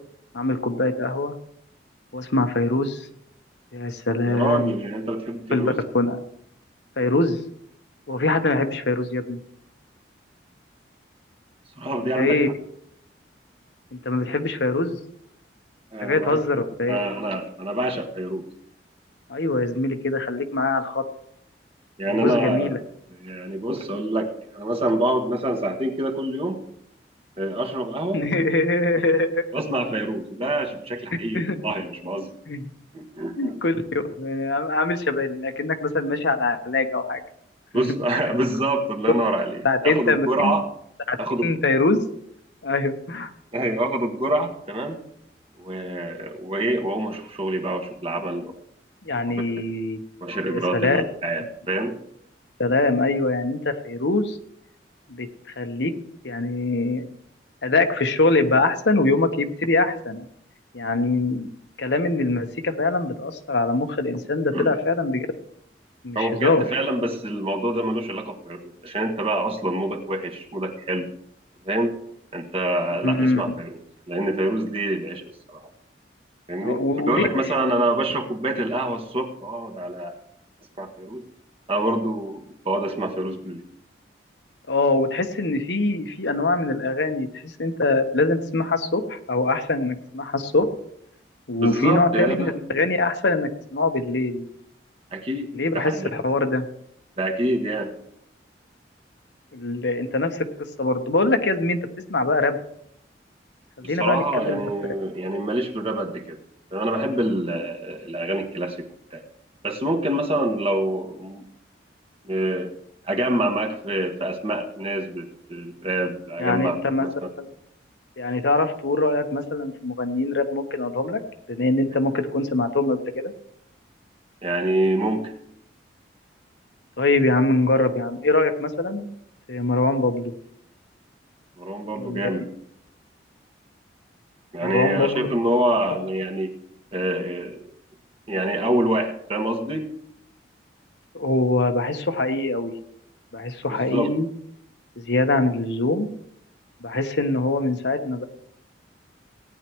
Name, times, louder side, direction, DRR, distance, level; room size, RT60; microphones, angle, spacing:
voice 1, 0.3-1.3 2.1-3.0 3.7-4.8 5.5-6.2 7.0-7.4 8.1-9.4 12.2-12.5 13.9-15.0 16.0-17.1 19.3-21.0 22.1-22.8 28.1-29.4 31.3-31.7 32.5-32.6 33.4-33.7 34.2-37.2 37.7-38.0 39.6-40.5 41.1-41.2 41.4-42.0 42.6-43.3 49.0-50.0 50.5-51.0 52.6-54.4 55.1-55.3 55.6-55.9 56.2-57.1 57.6-60.2 60.7-61.5 61.8-65.3 66.0-66.6 73.0-73.4 76.6-77.2 84.7-87.3 87.6-90.7 91.5-94.5 95.5-96.6 99.5-100.5 100.8-101.8 102.1-102.6 103.8-104.6 116.4-117.1 117.4-117.5 118.2-121.2 121.5-123.3 127.0-129.1 129.5-130.3 132.0-132.3 134.6-135.3 141.1-142.7 143.3-144.3 145.0-146.1 146.8-148.2, left 2 dB, 75° left, 7 dB, 1.1 m, -23 dB
voice 2, 4.2-5.8 11.8-12.4 15.9-16.4 16.9-18.5 22.0-22.7 23.1-26.6 27.4-28.2 29.5-32.3 32.9-33.6 37.7-40.7 41.2-41.6 43.5-45.0 45.6-48.5 49.3-49.4 50.2-52.0 64.5-64.7 66.1-71.1 71.6-72.0 72.3-73.8 74.1-75.6 76.5-80.1 80.8-81.2 81.7-83.6 91.6-92.5 95.1-96.1 97.2-97.9 103.8-106.4 106.7-109.2 109.6-111.4 112.2-112.7 113.1-117.1 124.4-125.3 131.6-132.5 134.5-136.5 136.9-137.6 138.3-139.9 143.7-144.1, right 1 dB, 30° right, 2 dB, 1.6 m, -26 dB
17.5 x 10.0 x 3.1 m, 0.70 s
head